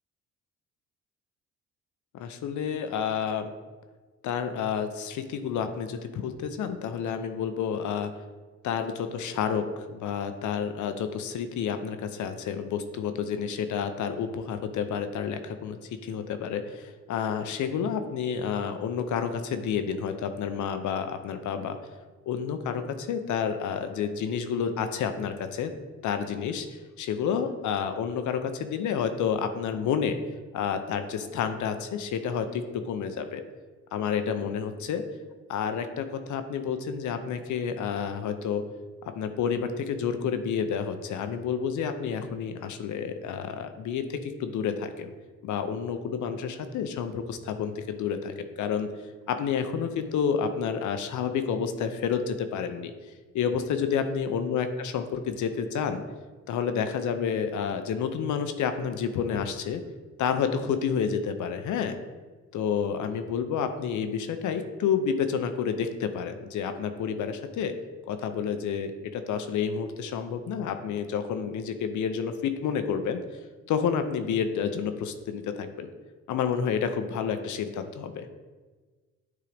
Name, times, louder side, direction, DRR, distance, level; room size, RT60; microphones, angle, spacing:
voice 1, 2.1-3.5 4.2-8.1 8.6-21.8 22.3-25.7 26.0-30.2 30.5-33.4 33.9-35.0 35.5-38.6 39.1-45.1 45.4-48.9 49.3-52.9 53.3-56.0 56.5-59.8 60.2-62.0 62.5-67.7 68.1-73.2 73.7-75.9 76.3-78.3, left 7 dB, 75° left, 8 dB, 0.7 m, -30 dB
9.7 x 3.7 x 3.4 m, 1.4 s
cardioid pair, 90°, 30 cm